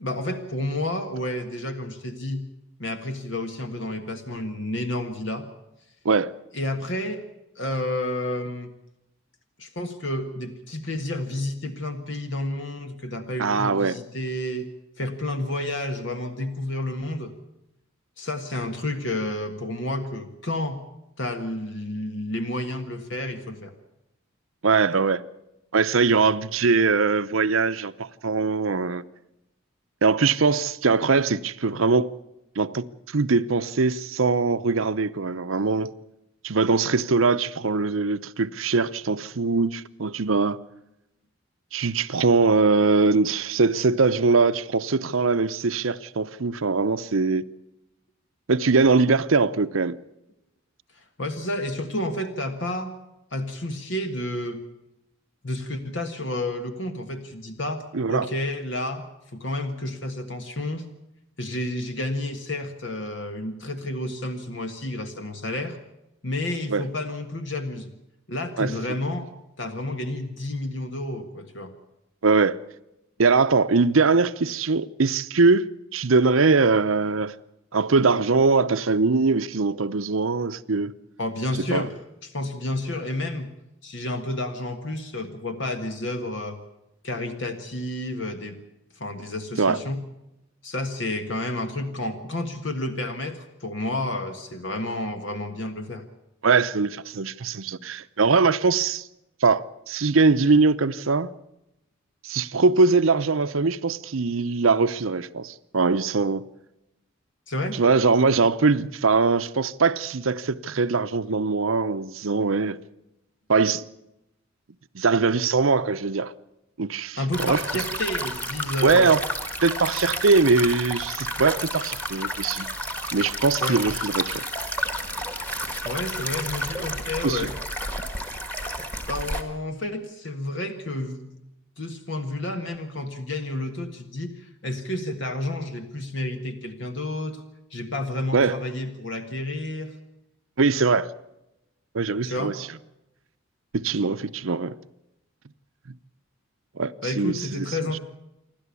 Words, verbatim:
Bah, en fait, pour moi, ouais, déjà, comme je t'ai dit, mais après, qui va aussi un peu dans les placements, une énorme villa. Ouais, Et après, euh, je pense que des petits plaisirs, visiter plein de pays dans le monde que t'as pas eu le temps ah de ouais, visiter, faire plein de voyages, vraiment découvrir le monde, ça, c'est un truc euh, pour moi que quand t'as l- les moyens de le faire, il faut le faire. ouais, bah ouais. Ouais, c'est vrai, il y aura un budget euh, voyage important. euh. Et en plus, je pense, ce qui est incroyable, c'est que tu peux vraiment maintenant tout dépenser sans regarder, quoi. Genre, vraiment, tu vas dans ce resto-là, tu prends le, le truc le plus cher, tu t'en fous, tu, prends- tu vas, tu, tu prends euh, cet, cet avion-là, tu prends ce train-là, même si c'est cher, tu t'en fous. Enfin, vraiment, c'est... En fait, tu gagnes en liberté un peu, quand même. Ouais, c'est ça. Et surtout, en fait, t'as pas à te soucier de, de ce que tu as sur euh, le compte. En fait, tu te dis pas, OK, Voilà. là, faut quand même que je fasse attention. J'ai, j'ai gagné, certes, euh, une très très grosse somme ce mois-ci grâce à mon salaire, mais il faut Ouais, pas non plus que j'abuse. Là, t'es ouais, c'est ça. vraiment, t'as vraiment gagné dix millions d'euros, quoi, tu vois. Ouais, ouais. Et alors, attends, une dernière question. Est-ce que tu donnerais euh, un peu d'argent à ta famille ou est-ce qu'ils en ont pas besoin? Est-ce que... Oh, Je bien sais sûr, pas. je pense que bien sûr, et même si j'ai un peu d'argent en plus, euh, pourquoi pas à des œuvres euh, caritatives, euh, des, enfin, des C'est vrai. associations. Ça, c'est quand même un truc, quand, quand tu peux te le permettre, pour moi, euh, c'est vraiment, vraiment bien de le faire. Ouais, ça doit le faire ça. Je pense que c'est ça. Mais en vrai, moi, je pense... Enfin, si je gagne dix millions comme ça, si je proposais de l'argent à ma famille, je pense qu'ils la refuseraient, je pense. Enfin, ils sont... C'est vrai? Tu vois, genre, moi, j'ai un peu... le- Enfin, je pense pas qu'ils accepteraient de l'argent venant de moi en se disant, ouais... Enfin, ils, ils arrivent à vivre sans moi, quoi, je veux dire. Donc, Un peu moi, par fierté, ils se disent, ouais, euh, hein, peut-être par fierté, mais je sais pas, ouais, peut-être par fierté, ouais, possible. Mais je pense qu'il ouais, refuserait, tu vois. ouais, c'est vrai, je me dis, ok, Possible. ouais. Bah, en fait, c'est vrai que de ce point de vue-là, même quand tu gagnes au loto, tu te dis, est-ce que cet argent, je l'ai plus mérité que quelqu'un d'autre? J'ai pas vraiment Ouais, travaillé pour l'acquérir, oui, c'est vrai. Ouais, j'avoue, tu c'est vrai aussi, vois? ouais. Effectivement, effectivement, ouais. Ouais, Bah c'est, écoute, c'était c'est, c'est... très, in-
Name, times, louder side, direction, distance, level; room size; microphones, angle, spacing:
voice 1, 0.0-2.4 2.8-5.5 6.5-7.2 7.5-8.7 9.6-14.7 15.0-17.3 18.2-20.8 21.2-23.7 50.9-52.9 53.3-54.6 55.4-57.8 58.1-59.0 59.3-60.8 61.4-65.8 66.2-67.9 68.3-69.3 69.6-71.7 81.2-81.9 82.2-83.5 83.8-86.6 87.0-88.6 88.9-90.0 90.6-96.0 107.5-107.8 117.2-119.2 123.6-123.8 125.8-127.5 129.1-131.4 131.8-137.4 137.7-139.9 142.2-142.5 147.0-148.0, left 1 dB, 60° left, 1.6 m, -30 dB
voice 2, 13.4-14.0 24.6-25.2 25.7-29.0 30.0-32.1 32.6-32.9 33.1-35.9 36.4-40.6 41.7-47.4 48.5-50.0 57.9-58.3 66.7-66.8 68.6-68.7 72.2-72.6 73.2-77.3 77.7-80.9 81.7-81.8 89.6-89.8 96.4-99.1 99.4-101.3 102.2-106.4 107.8-112.8 113.5-113.8 114.9-116.3 116.8-117.6 118.8-119.3 119.6-122.7 123.1-124.4 127.2-127.5 138.3-138.6 140.6-141.1 141.9-142.5 143.7-144.7 146.8-147.7, right 4 dB, 80° right, 0.8 m, -21 dB
sound 1, 117.3-129.4, equal, 10° left, 1.7 m, -31 dB
28.0 x 12.0 x 8.4 m
head